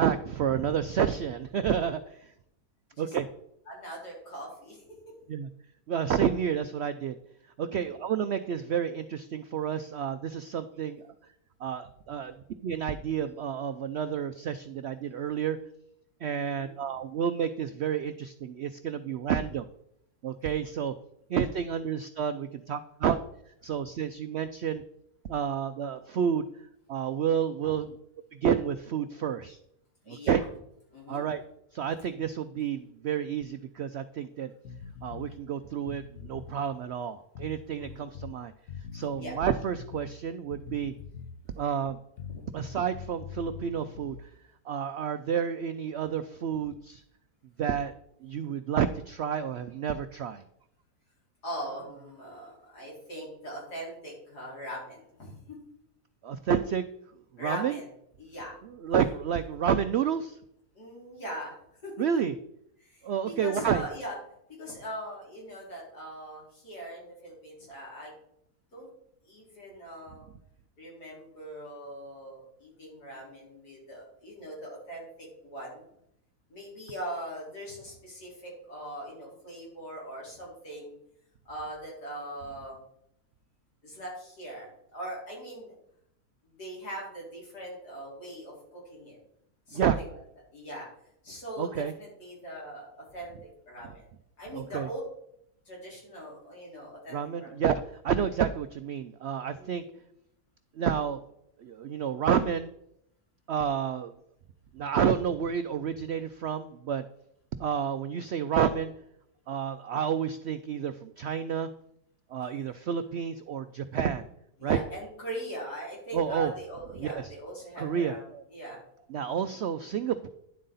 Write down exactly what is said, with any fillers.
back for another session. Okay. Another coffee. Yeah. Well, same here. That's what I did. Okay, I want to make this very interesting for us. Uh, this is something, uh, uh, give me an idea of, uh, of another session that I did earlier, and uh, we'll make this very interesting. It's going to be random. Okay, so anything under the sun we can talk about. So since you mentioned uh, the food, uh, we'll we'll begin with food first. Okay. All right. So I think this will be very easy because I think that uh, we can go through it no problem at all. Anything that comes to mind. So Yeah. my first question would be, uh, aside from Filipino food, uh, are there any other foods that you would like to try or have never tried? Um, uh, I think the authentic uh, ramen. Authentic ramen? Ramen, yeah. Like like ramen noodles? Mm, yeah. Really? Oh, okay. Because Why? uh yeah, because uh you know that uh here in the Philippines, uh, I don't even uh remember uh, eating ramen with uh, you know the authentic one. Maybe uh there's a specific uh you know flavor or something uh that uh is not here, or I mean they have the different uh, way of cooking it, Yeah. something like that. Yeah. So Okay. definitely the authentic ramen. I mean the Okay. old traditional, you know, authentic Ramen. ramen. Yeah, I know exactly what you mean. Uh, I think now, you know, ramen. Uh, now I don't know where it originated from, but uh, when you say ramen, uh, I always think either from China, uh, either Philippines or Japan, Yeah, right? and Korea. I I think Oh, uh, they oh, all yeah yes, they also have the Korea. ramen. Yeah. Now also Singapore.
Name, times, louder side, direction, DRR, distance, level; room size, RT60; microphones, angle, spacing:
voice 1, 0.0-2.3 3.0-3.3 5.3-5.5 5.9-7.1 7.6-11.1 11.6-12.3 12.6-15.6 16.2-19.7 20.2-20.9 21.3-23.2 23.6-24.8 25.3-26.4 26.9-27.9 28.3-29.6 30.1-30.4 31.1-31.4 31.7-34.5 35.0-38.5 38.9-40.9 41.6-42.0 42.5-44.3 44.7-47.0 47.6-47.9 48.2-50.4 56.2-56.8 57.3-57.8 58.6-60.4 62.0-62.3 63.0-63.8 89.7-90.0 91.6-91.9 94.5-94.9 97.1-99.8 100.7-101.2 101.6-102.7 103.5-104.1 104.7-107.0 107.6-108.9 109.5-111.7 112.3-114.3 114.6-114.8 116.1-116.5 117.0-117.3 117.8-118.4 119.1-120.3, right 8 dB, 85° right, 11 dB, 0.5 m, -30 dB
voice 2, 3.7-4.8 7.7-7.9 16.2-16.8 27.6-27.7 30.1-30.4 30.9-31.3 37.8-38.0 39.2-39.4 41.4-41.5 42.3-42.4 51.4-55.6 57.4-57.9 58.2-58.5 60.7-61.5 61.8-62.2 62.8-64.2 64.5-68.1 68.7-68.9 69.3-70.2 70.8-75.9 76.5-80.9 81.4-82.8 83.8-85.7 86.4-89.2 89.7-90.1 90.5-90.9 91.2-92.9 93.1-94.0 94.4-95.0 95.7-97.5 99.5-100.0 114.6-118.2 118.5-118.8, equal, 85° left, -4 dB, 4.8 m, -41 dB
sound 1, 34.6-35.3 35.8-36.6 37.4-38.4 38.7-40.1 40.5-41.5 42.2-44.2, left 6 dB, 60° left, 1.1 m, -43 dB
10.5 x 7.6 x 4.0 m, 0.75 s
omnidirectional pair, 1.7 m